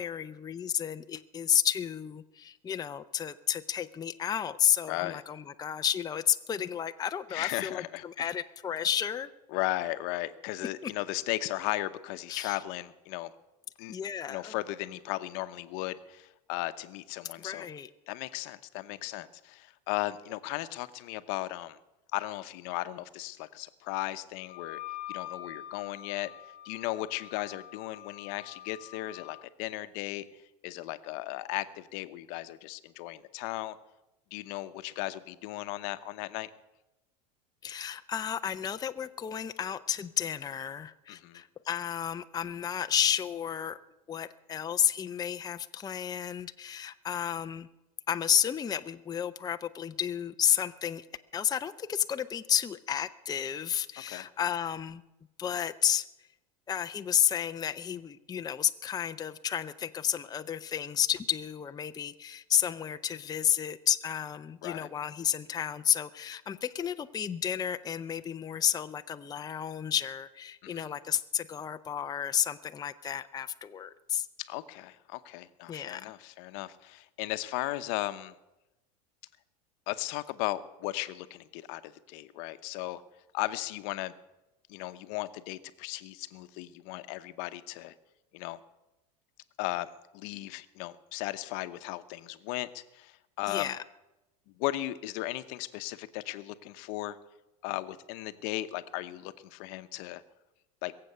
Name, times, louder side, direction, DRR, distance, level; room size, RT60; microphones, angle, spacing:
voice 1, 0.0-9.3 10.8-10.9 12.3-12.6 13.9-14.5 17.4-17.9 37.6-43.8 44.1-47.7 48.1-51.0 51.3-55.0 55.4-56.0 56.7-74.3 75.7-76.1 93.5-93.8, left 9 dB, 20° left, 9 dB, 0.5 m, -31 dB
voice 2, 4.9-5.2 7.3-8.3 9.5-13.3 13.8-13.9 14.3-17.7 18.1-21.8 22.1-24.8 25.1-26.3 26.6-30.2 30.6-33.8 34.3-36.5 41.1-41.4 54.1-54.3 64.6-64.9 70.6-70.9 74.5-78.3 79.9-83.0 83.3-84.1 84.7-87.9 88.3-88.6 89.6-93.8 94.6-97.2 97.6-100.2 100.8-100.9, left 17 dB, 65° left, 12 dB, 0.9 m, -36 dB
Wind instrument woodwind instrument, 24.5-29.4, left 13 dB, 45° left, 1.2 m, -45 dB
22.0 x 7.7 x 6.8 m, 0.96 s
supercardioid pair, 110°, 21 cm